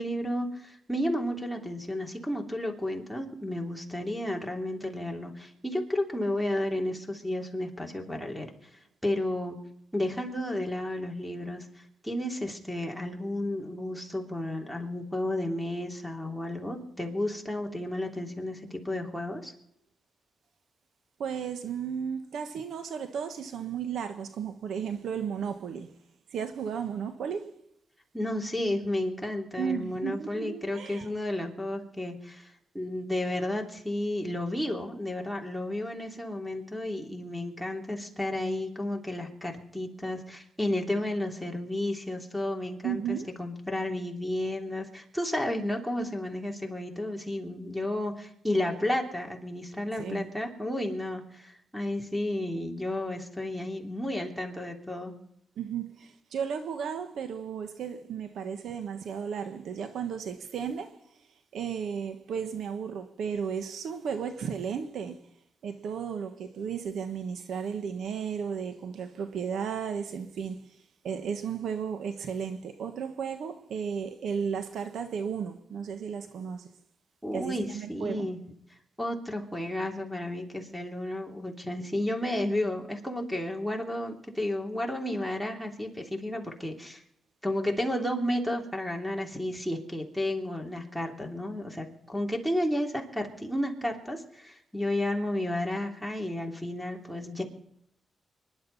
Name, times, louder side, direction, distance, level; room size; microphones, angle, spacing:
voice 1, 0.0-8.5 9.0-9.6 9.9-11.7 12.0-19.5 28.1-55.1 77.2-78.4 79.0-87.0 87.4-97.4, left 1 dB, ahead, 3.2 m, -32 dB
voice 2, 21.2-25.9 26.3-27.5 29.6-31.1 42.8-43.3 50.0-50.3 55.6-61.0 61.5-65.2 65.6-70.8 71.0-76.7 77.3-78.3, right 7 dB, 80° right, 1.4 m, -34 dB
24.5 x 11.5 x 4.2 m
cardioid pair, 85°, 0 cm